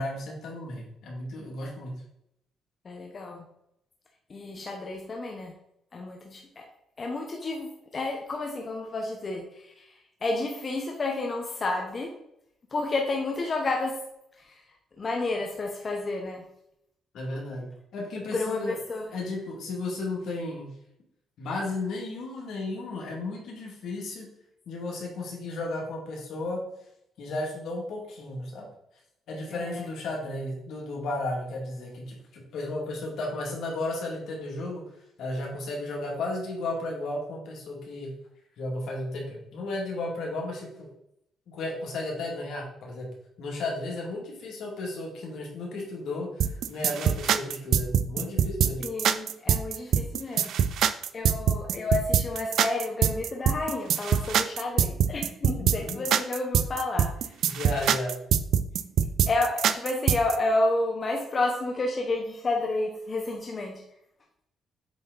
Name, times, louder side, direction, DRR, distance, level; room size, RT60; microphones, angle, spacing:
voice 1, 0.0-1.9 17.1-18.8 19.1-20.7 21.4-24.3 24.7-26.6 27.2-28.7 29.3-34.8 35.2-38.1 38.6-40.9 41.5-43.1 43.4-48.8 55.5-56.0 57.4-58.1, left 2 dB, 75° left, -1 dB, 2.3 m, -34 dB
voice 2, 2.8-3.4 4.3-5.5 5.9-6.6 7.0-9.8 10.2-12.1 12.7-14.0 15.0-16.4 18.3-19.0 29.5-29.9 48.8-50.5 51.1-57.1 59.3-63.8, left 2 dB, 40° left, 1 dB, 1.1 m, -30 dB
sound 1, 46.4-60.4, right 8 dB, 75° right, 0.4 m, -24 dB
8.1 x 3.8 x 4.0 m, 0.77 s
cardioid pair, 90°, 0 cm